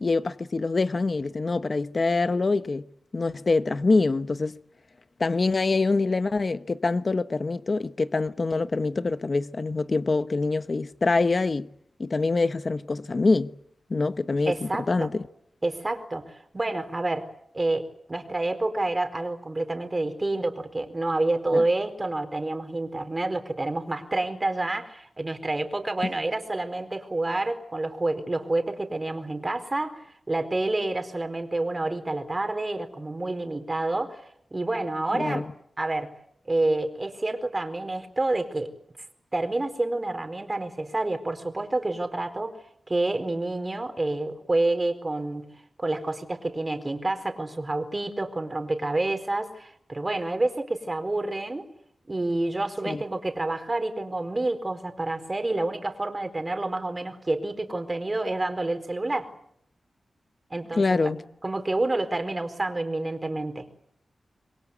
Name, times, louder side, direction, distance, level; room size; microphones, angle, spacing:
voice 1, 0.0-2.8 3.1-4.6 5.2-11.7 12.0-13.5 13.9-15.2 21.5-21.6 26.0-26.1 35.1-35.4 52.9-53.0 60.8-61.2, left 3 dB, 40° left, 1.1 m, -25 dB
voice 2, 14.5-15.1 15.6-17.2 17.5-30.0 30.3-34.2 34.5-35.5 35.8-36.1 36.5-38.7 39.3-42.6 42.9-45.5 45.8-51.7 52.1-59.3 60.5-61.1 61.4-63.7, right 2 dB, 25° right, 4.3 m, -28 dB
27.5 x 23.0 x 8.3 m
wide cardioid pair, 105°, 0 cm